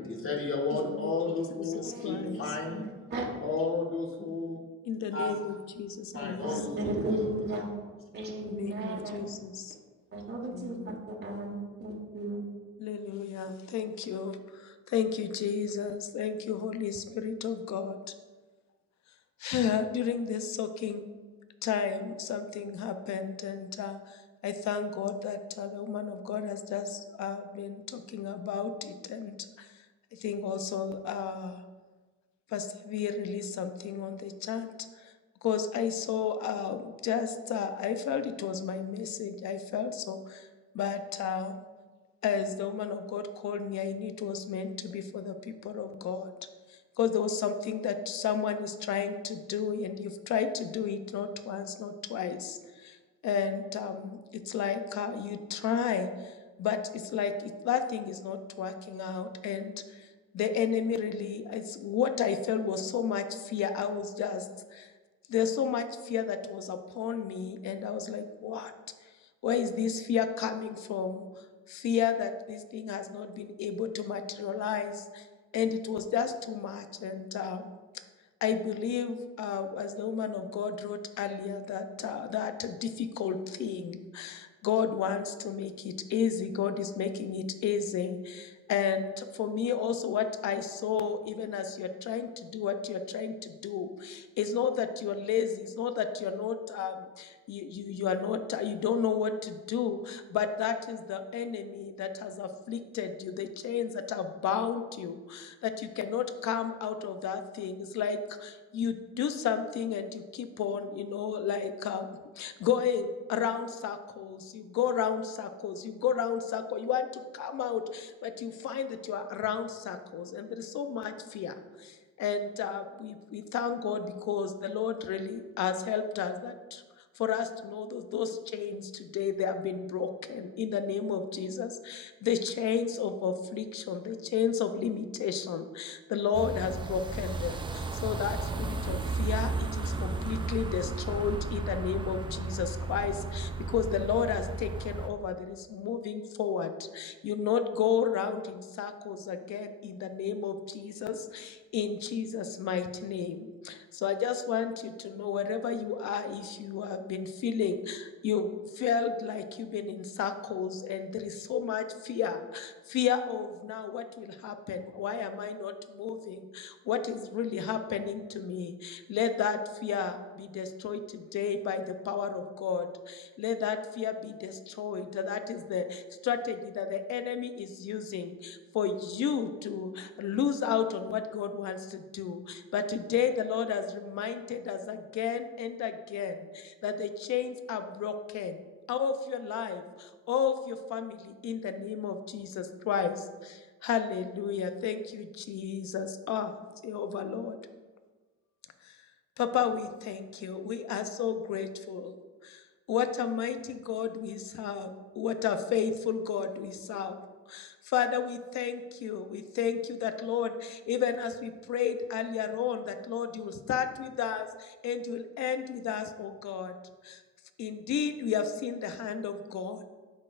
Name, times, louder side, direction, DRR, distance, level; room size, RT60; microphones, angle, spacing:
voice 1, 0.0-2.8 3.4-4.6 5.1-5.3 6.1-7.2 8.4-8.5, left 3 dB, 45° left, -1 dB, 1.5 m, -33 dB
voice 2, 0.7-1.3 1.7-2.4 4.9-6.5 8.5-9.7 10.5-10.9 12.8-18.0 19.4-21.0 21.6-24.0 24.4-29.7 30.1-31.6 32.5-34.7 35.4-40.5 40.7-41.6 42.2-46.3 47.0-53.0 53.2-56.3 56.6-59.7 60.3-64.5 64.7-64.9 65.3-68.7 69.4-71.3 71.7-75.2 75.5-77.7 78.4-112.1 112.4-117.1 117.3-126.8 127.2-188.6 188.9-196.5 196.8-197.6 199.4-202.1 202.4-202.6 202.9-207.2 207.5-216.7 217.0-217.2 217.6-219.8, left 8 dB, 65° left, 9 dB, 0.6 m, -32 dB
voice 3, 1.8-2.8 3.1-3.3 6.4-7.7 8.1-9.2 10.1-12.4, right 1 dB, 35° right, -3 dB, 1.4 m, -35 dB
sound 1, 136.3-145.1, right 3 dB, 15° right, 0.4 m, -34 dB
12.0 x 4.2 x 2.5 m, 1.3 s
cardioid pair, 90°, 30 cm